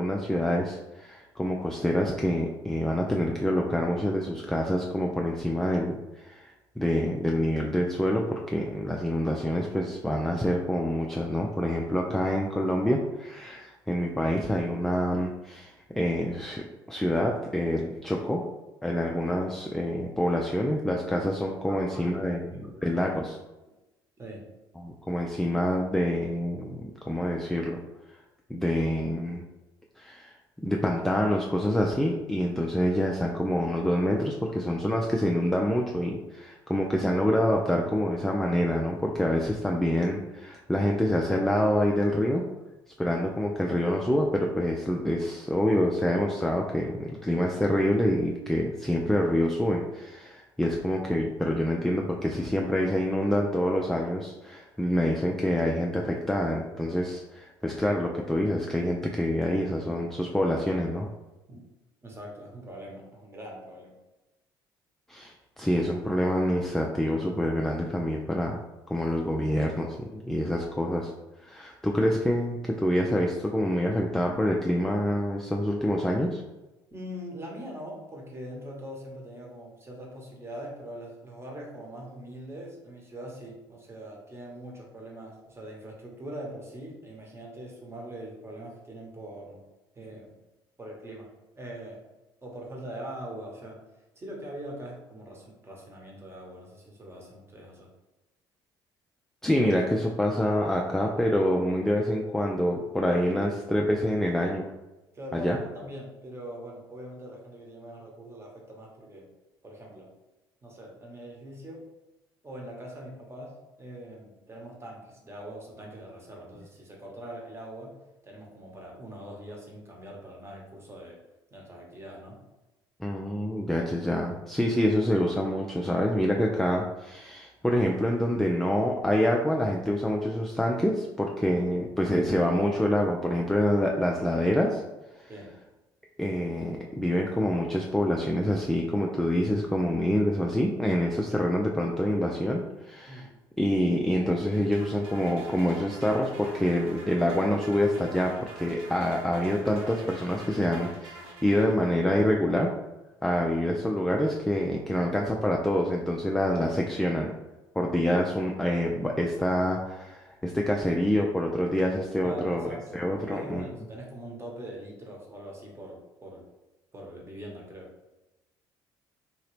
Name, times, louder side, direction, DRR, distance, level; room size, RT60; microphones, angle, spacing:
voice 1, 0.0-18.4 18.8-23.3 24.8-27.8 28.5-29.5 30.0-30.3 30.6-42.4 43.0-61.1 65.1-68.6 68.9-71.1 71.4-76.4 99.4-104.7 105.3-105.6 123.0-134.8 136.2-143.3 143.6-152.7 153.2-157.3 157.8-162.7 162.9-163.6, left 1 dB, 5° left, -1 dB, 0.4 m, -26 dB
voice 2, 21.7-22.8 24.2-24.5 61.5-61.6 62.0-64.0 76.9-89.6 89.9-90.3 90.8-91.3 91.5-92.0 92.4-93.8 94.2-97.9 105.1-109.3 109.6-110.1 110.6-111.9 112.4-121.2 121.5-122.4 135.3-135.5 143.1-143.4 153.5-153.6 162.2-166.4 166.9-167.9, right 1 dB, 20° right, -1 dB, 1.1 m, -42 dB
sound 1, 144.5-152.3, right 2 dB, 55° right, 1.0 m, -46 dB
2.9 x 2.8 x 3.1 m, 1.0 s
hypercardioid pair, 55°, 12 cm